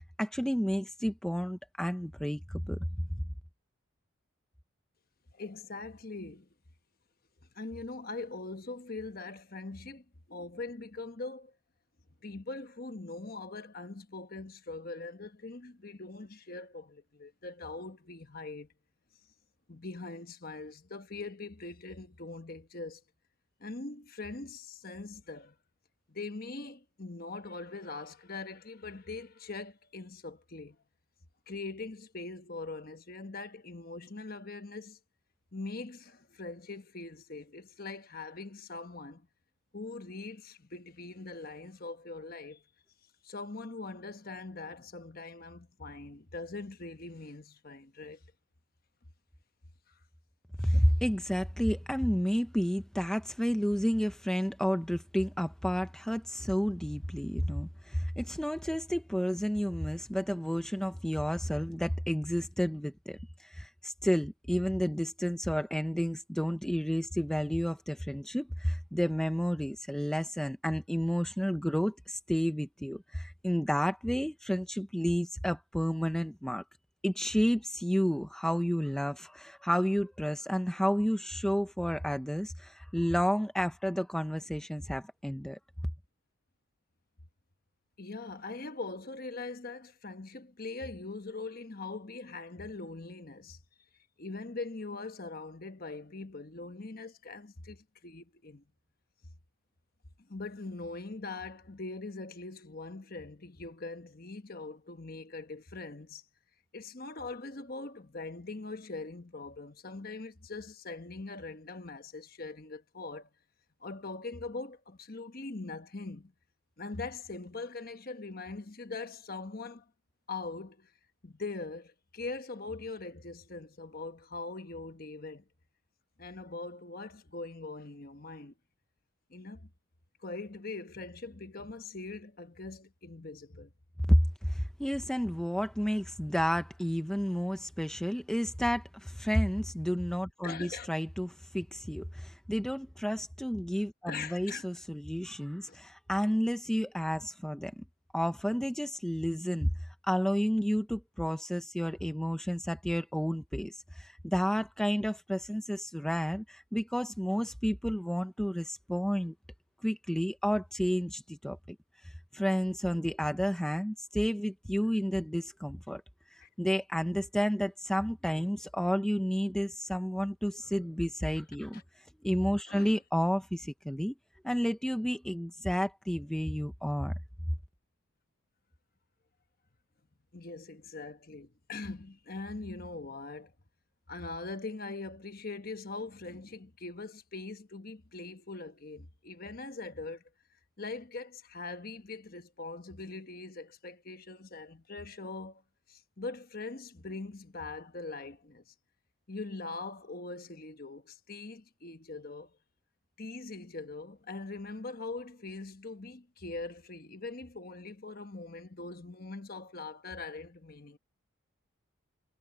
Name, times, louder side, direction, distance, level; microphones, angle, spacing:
voice 1, 0.2-3.1 50.6-76.6 77.0-85.6 134.1-147.8 148.1-149.7 150.1-159.3 159.8-161.8 162.0-166.0 166.3-171.8 172.2-174.1 174.4-177.1, equal, 5° left, 0.6 m, -31 dB
voice 2, 5.3-6.5 7.5-11.5 12.2-18.7 19.7-23.0 23.6-25.5 26.1-30.8 31.5-35.0 35.5-39.3 39.7-42.6 43.2-48.2 50.6-50.8 88.0-93.6 94.2-98.6 100.2-106.2 106.7-113.3 113.8-116.3 116.8-119.8 120.3-120.9 121.2-125.4 126.2-128.5 129.3-129.7 130.2-133.7 140.4-140.9 144.1-144.7 145.7-145.8 166.4-166.5 171.7-171.8 172.7-173.0 180.3-183.5 184.1-190.2 190.8-195.6 195.9-198.7 199.3-202.6 203.2-211.0, left 3 dB, 45° left, 1.2 m, -42 dB
head